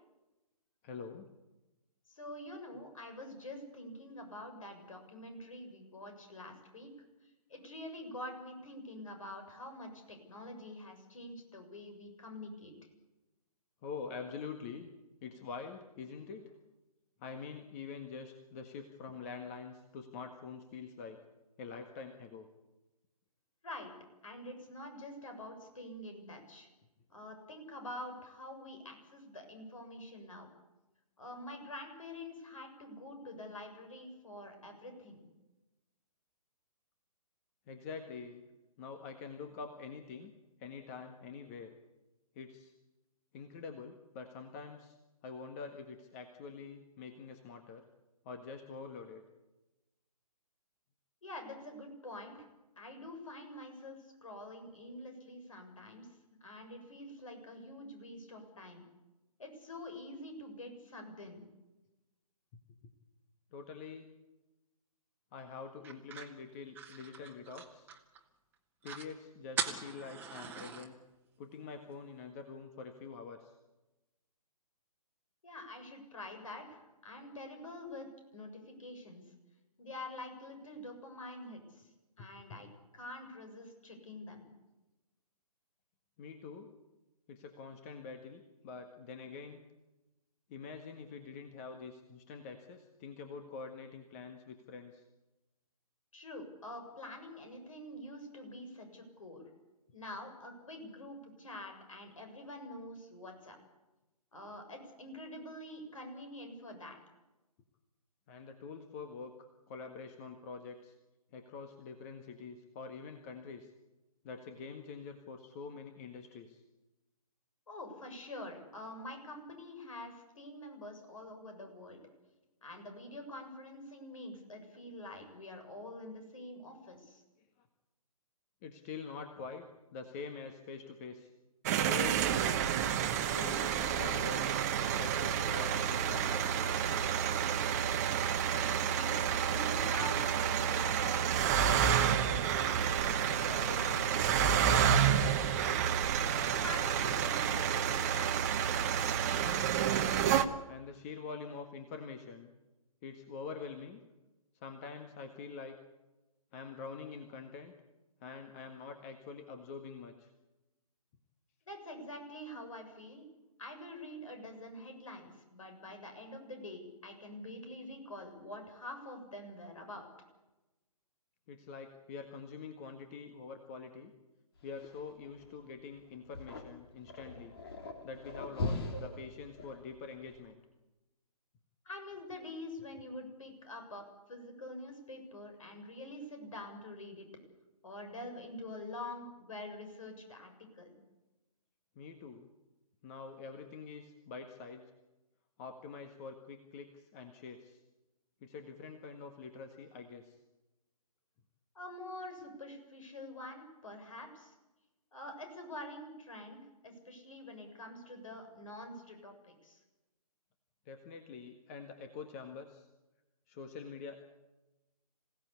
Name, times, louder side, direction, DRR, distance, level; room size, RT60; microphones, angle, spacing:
voice 1, 0.8-1.3 2.7-2.8 13.8-14.9 15.2-16.5 17.2-21.2 21.6-22.5 37.7-38.4 38.8-40.3 40.6-41.7 42.3-42.7 43.3-45.0 45.2-47.8 48.2-49.2 63.5-64.1 65.3-67.9 68.8-71.0 71.4-73.6 86.2-86.7 87.3-89.6 90.5-95.0 108.3-110.9 111.3-113.7 114.2-116.6 128.6-129.7 129.9-131.3 131.8-132.6 133.3-134.5 134.9-137.3 150.0-152.5 153.0-154.0 154.6-155.8 156.5-157.8 158.2-160.3 171.5-174.1 174.6-177.6 178.0-180.6 191.9-192.5 193.0-194.9 195.6-197.8 198.4-200.4 210.8-212.9 213.5-214.2, left 5 dB, 25° left, 6 dB, 1.7 m, -46 dB
voice 2, 2.1-6.9 7.2-12.7 23.6-23.9 24.2-26.7 27.1-30.5 31.2-35.3 51.2-52.4 52.8-56.1 56.4-58.8 59.4-61.5 75.4-78.1 78.3-79.2 79.8-81.9 82.2-82.7 82.9-84.5 96.1-99.4 99.9-103.6 104.3-107.0 117.7-122.0 122.6-127.2 138.5-141.3 141.6-142.9 143.4-145.0 145.3-145.7 146.3-147.8 148.1-148.5 161.7-163.2 163.6-170.1 181.8-187.3 187.8-190.9 201.8-204.5 205.1-209.8, left 1 dB, 60° left, 5 dB, 7.2 m, -46 dB
sound 1, 65.8-68.2 68.5-68.6 68.8-69.1 69.6-70.9, right 7 dB, 10° right, 1.8 m, -41 dB
sound 2, 131.7-150.4, right 8 dB, 25° right, 1.2 m, -30 dB
sound 3, 174.6-180.5, left 2 dB, 40° left, 3.6 m, -40 dB
27.0 x 17.0 x 8.4 m, 1.0 s
figure-of-eight pair, 135°, 20 cm